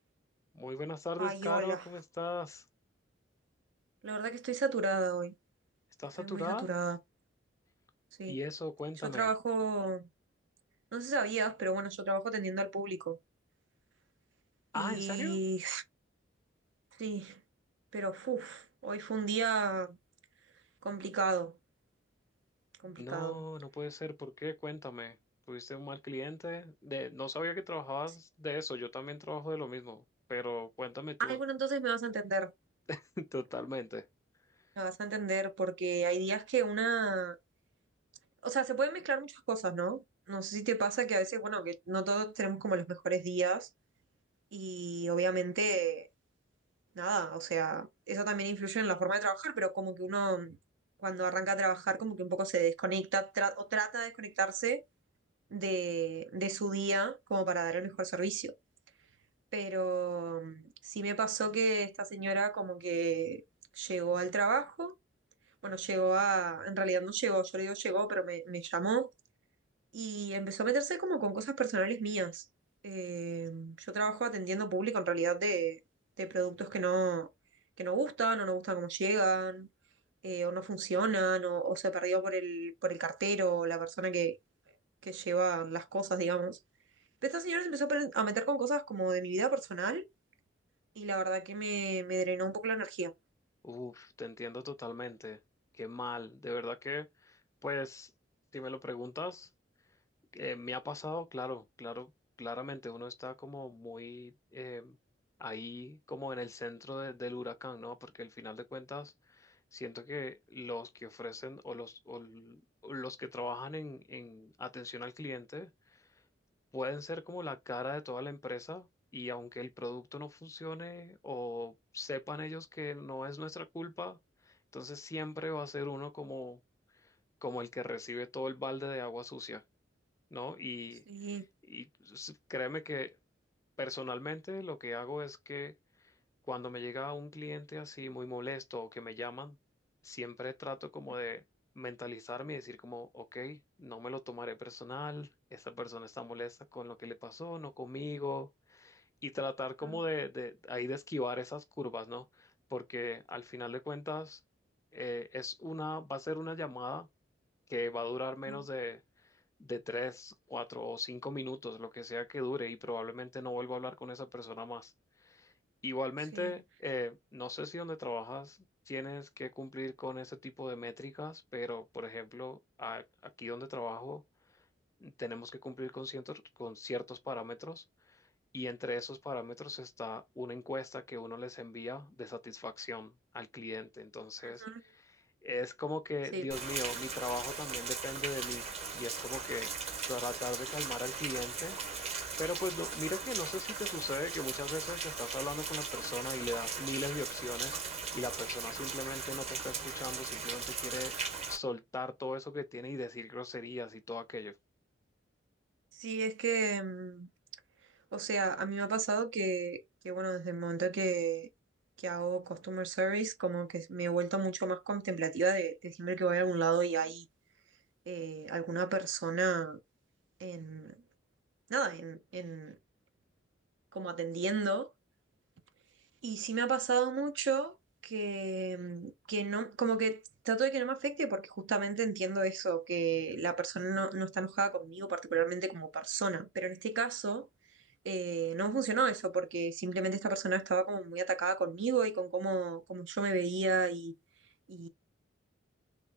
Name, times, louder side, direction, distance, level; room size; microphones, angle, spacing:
voice 1, 0.5-2.6 6.0-6.7 8.3-9.3 14.7-15.4 23.0-25.2 25.5-30.0 30.3-31.4 32.9-34.0 93.6-95.4 95.8-98.1 98.5-99.5 100.3-102.1 102.4-105.0 105.4-115.7 116.7-118.9 119.1-124.2 124.5-126.6 127.4-129.6 130.3-131.0 131.7-133.2 133.8-135.7 136.5-139.6 140.0-141.4 141.8-154.4 154.9-157.1 157.7-159.0 159.6-164.9 165.2-165.5 165.8-168.6 168.9-173.0 173.4-174.2 175.0-178.2 178.5-188.7 188.9-189.7 190.1-191.8 192.1-201.1 201.5-204.5, left 2 dB, 15° left, 0.3 m, -40 dB
voice 2, 1.2-1.8 4.0-5.3 6.2-7.0 8.2-8.4 9.0-10.1 10.9-13.2 14.7-15.8 17.0-17.4 17.9-20.0 20.8-21.5 22.8-23.4 31.2-32.5 34.8-37.4 38.4-43.7 44.5-46.1 47.0-50.6 51.0-54.8 55.5-58.5 59.5-63.4 63.8-64.9 65.6-69.1 69.9-72.4 72.8-75.8 76.2-77.3 77.8-79.7 80.2-84.3 85.0-86.6 87.2-90.0 91.0-93.1 131.1-131.4 149.9-150.0 158.5-158.6 166.3-166.5 184.4-184.8 186.3-186.5 206.0-207.3 208.1-209.8 210.0-211.5 212.0-217.2 218.1-219.8 220.4-221.0 221.7-222.8 223.9-224.9 226.2-227.7 228.0-237.5 238.0-244.1 244.7-244.9, right 4 dB, 75° right, 0.5 m, -32 dB
Rain, 186.5-201.6, right 5 dB, 35° right, 0.7 m, -38 dB
3.4 x 3.0 x 2.4 m
head